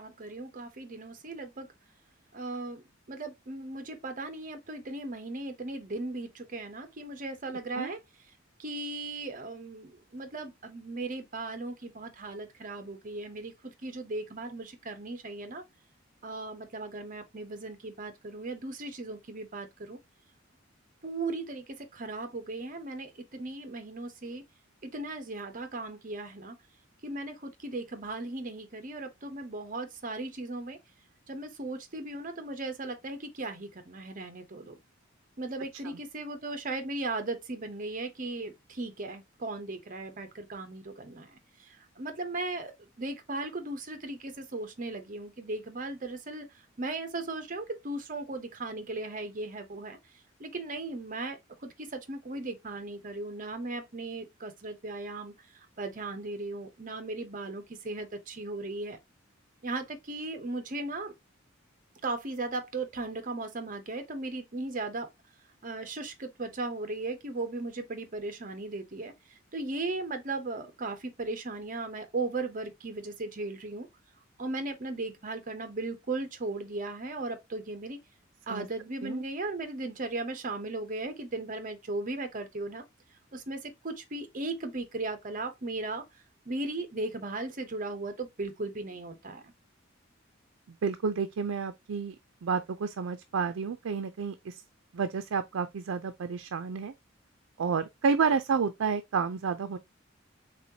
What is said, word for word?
कर रही हूँ काफ़ी दिनों से, लगभग मतलब मुझे पता नहीं है, अब तो इतने महीने इतने दिन बीत चुके हैं ना कि मुझे ऐसा लग रहा अच्छा। है कि अम, मतलब अब मेरे बालों की बहुत हालत ख़राब हो गई है। मेरी खुद की जो देखभाल मुझे करनी चाहिए ना, अ, मतलब अगर मैं अपने वज़न की बात करूँ या दूसरी चीज़ों की भी बात करूँ, पूरी तरीके से ख़राब हो गई है। मैंने इतने महीनों से इतना ज़्यादा काम किया है ना कि मैंने खुद की देखभाल ही नहीं करी, और अब तो मैं बहुत सारी चीज़ों में जब मैं सोचती भी हूँ ना तो मुझे ऐसा लगता है कि क्या ही करना है, रहने दो दो। मतलब एक अच्छा। तरीके से वो तो शायद मेरी आदत सी बन गई है कि ठीक है, कौन देख रहा है, बैठकर काम ही तो करना है। मतलब मैं देखभाल को दूसरे तरीके से सोचने लगी हूँ कि देखभाल दरअसल मैं ऐसा सोच रही हूँ कि दूसरों को दिखाने के लिए है, ये है, वो है। लेकिन नहीं, मैं खुद की सच में कोई देखभाल नहीं कर रही हूँ। ना मैं अपने कसरत, व्यायाम पर ध्यान दे रही हूँ, ना मेरी बालों की सेहत अच्छी हो रही है। यहाँ तक कि मुझे ना काफ़ी ज़्यादा, अब तो ठंड का मौसम आ गया है तो मेरी इतनी ज़्यादा अ, शुष्क त्वचा हो रही है कि वो भी मुझे बड़ी परेशानी देती है। तो ये मतलब काफ़ी परेशानियाँ मैं ओवर वर्क की वज़ह से झेल रही हूँ, और मैंने अपना देखभाल करना बिल्कुल छोड़ दिया है, और अब तो ये मेरी समझ आदत भी सकती बन हूँ। गई है और मेरी दिनचर्या में शामिल हो गया है कि दिन भर में जो भी मैं करती हूँ ना, उसमें से कुछ भी एक भी क्रियाकलाप मेरा मेरी देखभाल से जुड़ा हुआ तो बिल्कुल भी नहीं होता है। बिल्कुल, देखिए मैं आपकी बातों को समझ पा रही हूँ। कहीं न कहीं इस वजह से आप काफ़ी ज़्यादा परेशान हैं और कई बार ऐसा होता है काम ज़्यादा हो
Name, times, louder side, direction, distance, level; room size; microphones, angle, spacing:
voice 1, 0.0-1.7 2.3-8.0 8.6-15.6 16.2-20.0 21.0-24.4 24.8-26.6 27.0-30.8 31.3-34.8 35.4-46.5 46.8-50.0 50.4-59.0 59.6-61.1 62.0-65.1 65.6-69.1 69.5-73.9 74.4-78.0 78.5-82.8 83.3-86.1 86.5-89.5, right 2 dB, 40° right, 0.9 m, -37 dB
voice 2, 90.8-92.1 92.4-94.6 94.9-96.9 97.6-99.8, right 5 dB, 85° right, 0.4 m, -30 dB
4.2 x 3.8 x 2.7 m
head